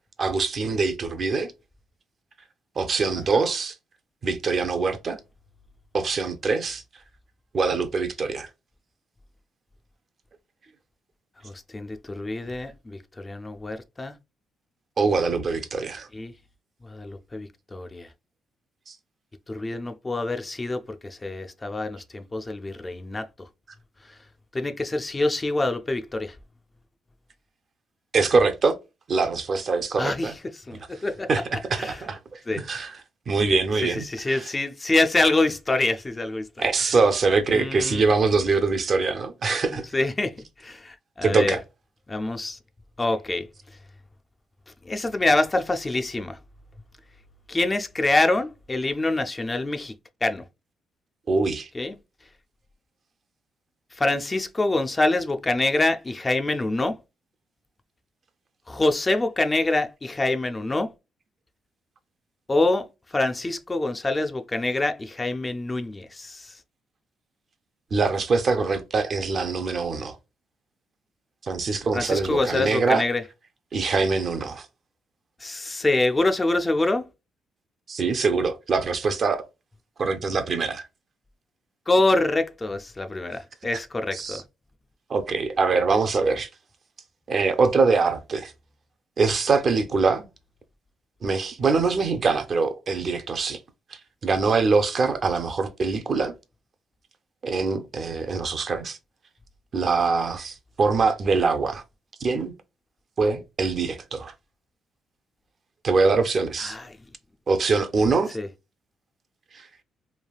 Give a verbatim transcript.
Agustín de Iturbide. Opción Ajá. dos, Victoriano Huerta. Opción tres, Guadalupe Victoria. Agustín de Iturbide, Victoriano Huerta. O Guadalupe Victoria. Y Guadalupe Victoria. Iturbide no pudo haber sido porque se estaba en los tiempos del virreinato. Tiene que ser sí o sí Guadalupe Victoria. ¿Es correcto? La respuesta es correcta. Ay, sí. Muy bien, muy sí, bien. Sí, sí, sí, sí, sí hace algo de historia, sí hace algo de historia. Eso, se ve que, mm. que sí llevamos los libros de historia, ¿no? Sí. A Te ver, toca. Vamos, ok. Esta mira, va a estar facilísima. ¿Quiénes crearon el himno nacional mexicano? Uy. ¿Okay? Francisco González Bocanegra y Jaime Nuno. José Bocanegra y Jaime Nuno. O Francisco González Bocanegra y Jaime Núñez. La respuesta correcta es la número uno. Francisco González, Francisco González Bocanegra, Bocanegra y Jaime Nuno. ¿Seguro, seguro, seguro? Sí, seguro. La respuesta correcta es la primera. Correcto, es la primera. Es correcto. Ok, a ver, vamos a ver. Eh, otra de arte. Esta película, mex- bueno, no es mexicana, pero el director sí. Ganó el Oscar a la mejor película en, eh, en los Oscars. La forma del agua. ¿Quién fue el director? Te voy a dar opciones. Ay, Opción uno, sí.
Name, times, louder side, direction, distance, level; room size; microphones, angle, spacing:
voice 1, 0.2-1.5 2.8-3.7 4.2-5.2 5.9-6.8 7.5-8.5 15.0-16.1 18.9-19.0 28.1-28.8 29.1-30.3 31.3-33.0 33.3-34.5 36.6-39.8 41.2-41.6 51.3-51.7 67.9-70.2 71.4-73.0 73.7-74.7 77.9-79.5 80.0-80.8 84.1-84.4 85.1-86.5 87.3-88.5 89.2-90.3 91.2-93.6 94.2-96.3 97.4-99.0 99.7-101.8 102.2-102.5 103.2-104.3 105.8-106.8 107.5-108.4 109.5-109.6, right 4 dB, 45° right, 0.5 m, -23 dB
voice 2, 11.4-14.1 16.1-16.3 16.8-18.1 19.5-23.3 24.5-26.3 30.0-31.3 31.8-32.0 32.5-32.6 33.8-36.5 36.8-37.0 37.5-38.0 39.7-40.3 40.6-41.6 42.1-42.6 43.0-43.5 44.9-46.4 47.5-49.9 50.2-50.4 51.7-52.0 53.9-57.0 58.7-60.9 62.5-62.9 63.1-66.5 71.9-73.2 75.4-77.1 81.9-84.4 106.6-107.0 108.3-108.5, left 2 dB, 20° left, 0.3 m, -25 dB
3.2 x 2.2 x 2.3 m
cardioid pair, 90°, 0 cm